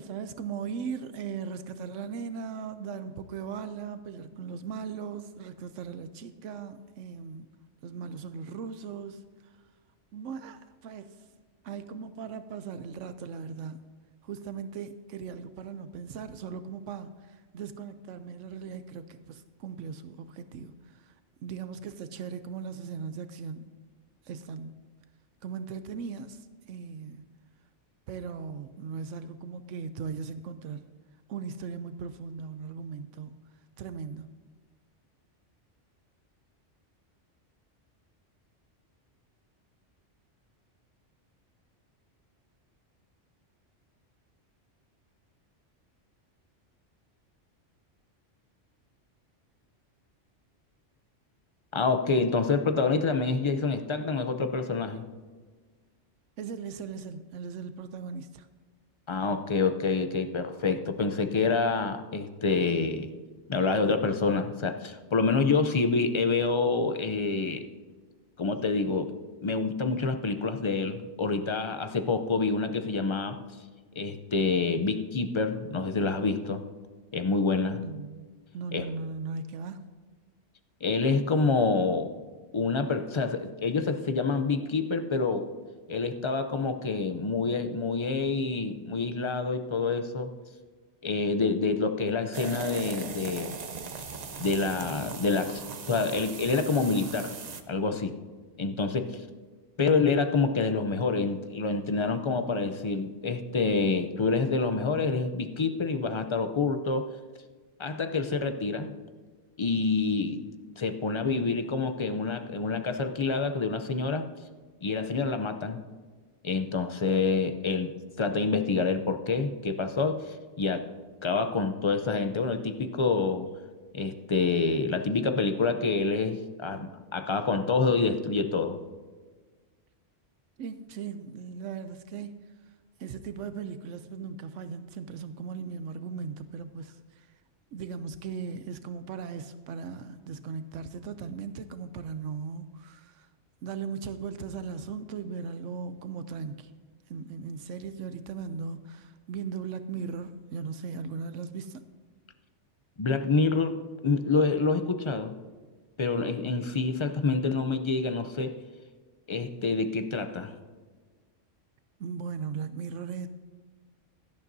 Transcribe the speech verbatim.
¿Sabes? Como ir, eh, rescatar a la nena, dar un poco de bala, pelear con los malos, rescatar a la chica. eh, los malos son los rusos. Bueno, pues hay como para pasar el rato, la verdad. Justamente quería algo para no pensar, solo como para desconectarme de la realidad y creo que pues cumplió su objetivo. Digamos que está chévere como las escenas de acción están como entretenidas. eh, pero no es algo como que tú vayas a encontrar una historia muy profunda, un argumento tremendo. Ah, ok, entonces el protagonista también es Jason Statham, es otro personaje. Es él, es él, es él, él es el protagonista. Ah, ok, ok, ok, perfecto. Pensé que era, este, me hablaba de otra persona. O sea, por lo menos yo sí vi- eh, veo, eh, ¿cómo te digo? Me gustan mucho las películas de él. Ahorita, hace poco vi una que se llama, este, Big Keeper, no sé si la has visto. Es muy buena. No, no, no, no, no, ¿de qué va? Él es como una persona, ellos se, se llaman beekeeper, pero él estaba como que muy, muy, muy aislado y todo eso, eh, de, de lo que es la escena de, de, de la, de la, o sea, él, él era como militar, algo así. Entonces, pero él era como que de los mejores, ent- lo entrenaron como para decir, este, tú eres de los mejores, eres beekeeper y vas a estar oculto hasta que él se retira y se pone a vivir como que en una, en una casa alquilada de una señora y la señora la matan. Entonces él trata de investigar el por qué, qué pasó y acaba con toda esa gente. Bueno, el típico, este, la típica película que él es, a- acaba con todo y destruye todo. Sí, sí, la verdad es que ese tipo de películas pues nunca fallan, siempre son como el mismo argumento, pero pues digamos que es como para eso, para desconectarse totalmente, como para no darle muchas vueltas al asunto y ver algo como tranqui. En, en- en series, yo ahorita me ando viendo Black Mirror, yo no sé, ¿alguna vez lo has visto? Black Mirror mm, lo he, lo he escuchado, pero en, en sí exactamente no me llega, no sé, este, de qué trata. Bueno, Black Mirror es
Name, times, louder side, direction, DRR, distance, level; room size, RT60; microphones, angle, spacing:
voice 1, 0.0-7.5 7.8-9.6 10.1-11.2 11.6-13.9 14.2-21.2 21.4-23.7 24.2-24.7 25.4-27.3 28.1-30.9 31.3-33.4 33.8-34.3 56.4-58.5 77.6-78.3 78.5-79.9 130.6-132.3 132.7-132.8 133.0-137.3 137.7-143.3 143.6-146.7 147.1-151.8 162.0-163.3, right 6 dB, 90° right, 11 dB, 1.0 m, -38 dB
voice 2, 51.7-55.1 59.1-63.1 63.5-67.6 68.4-69.1 69.4-73.4 74.0-76.6 77.1-77.8 78.7-78.9 80.8-82.1 82.5-85.5 85.9-90.3 91.0-93.6 94.4-97.4 97.7-98.1 98.6-99.2 99.8-107.0 107.8-108.9 109.6-110.4 110.8-114.3 114.8-115.8 116.4-117.9 118.2-120.9 121.2-123.5 123.9-128.8 153.0-155.3 156.0-158.6 159.3-160.5, left 4 dB, 40° left, 8 dB, 0.4 m, -27 dB
sound 1, 92.3-97.6, right 5 dB, 45° right, 0.7 m, -39 dB
17.0 x 12.0 x 2.7 m, 1.4 s
omnidirectional pair, 1.2 m